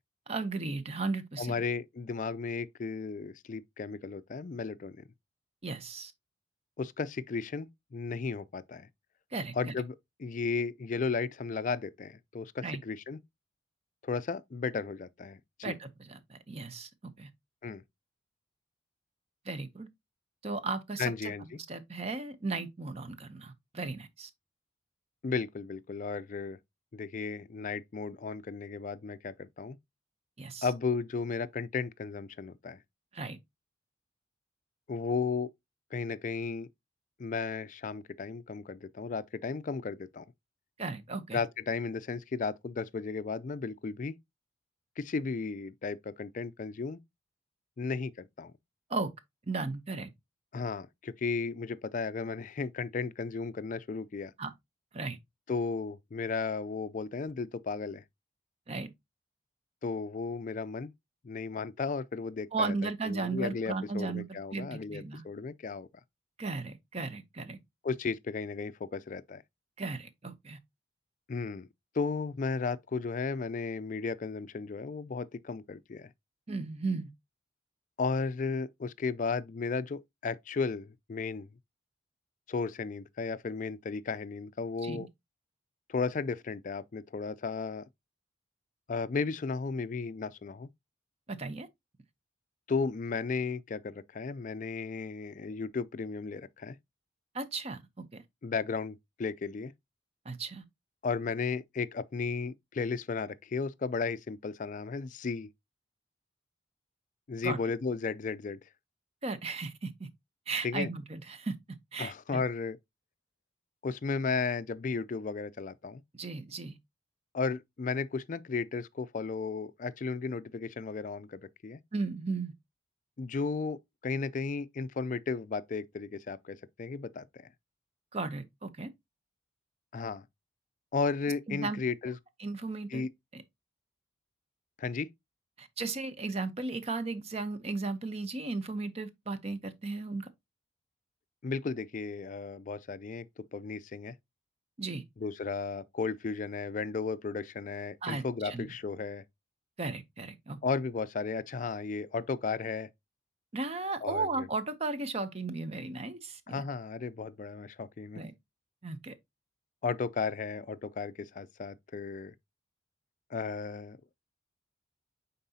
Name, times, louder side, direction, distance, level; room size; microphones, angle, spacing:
voice 1, 0.3-1.6 5.6-6.1 9.3-9.7 12.6-12.8 15.6-17.3 19.5-19.9 20.4-21.3 21.7-24.3 30.4-30.7 33.1-33.4 40.8-41.4 48.9-49.1 49.5-50.1 54.4-54.5 54.9-55.2 58.7-58.9 62.5-65.2 66.4-67.6 69.8-70.6 76.5-77.1 84.8-85.1 91.3-91.7 97.3-98.2 100.3-100.6 107.4-107.6 109.2-110.1 110.5-111.6 111.9-112.4 116.1-116.8 121.9-122.5 128.1-128.9 131.5-131.8 132.4-133.0 133.3-133.4 135.6-140.3 144.8-145.0 148.0-148.7 149.8-150.6 153.5-156.6 158.2-158.3 158.8-159.1, right 3 dB, 30° right, 0.7 m, -35 dB
voice 2, 1.4-5.0 6.8-8.9 9.5-13.2 14.0-15.8 17.6-17.8 21.0-21.6 25.2-26.6 26.9-29.8 30.6-32.8 34.9-35.5 35.9-36.7 37.2-40.2 41.3-44.2 45.0-47.0 47.8-48.5 50.5-54.3 55.5-58.0 59.8-60.9 61.2-65.9 67.8-69.4 71.3-71.7 71.9-76.1 78.0-81.5 82.5-85.1 85.9-87.8 88.9-90.7 92.7-96.8 98.4-99.7 101.0-105.5 107.3-108.6 110.6-110.9 112.0-112.8 113.8-116.0 117.3-121.8 123.2-127.3 129.9-130.2 130.9-132.2 132.9-133.1 134.8-135.1 141.4-144.1 145.2-149.2 150.6-152.9 154.0-154.5 156.5-158.2 159.8-162.3 163.3-164.0, left 4 dB, 40° left, 0.3 m, -34 dB
9.1 x 4.0 x 2.7 m
head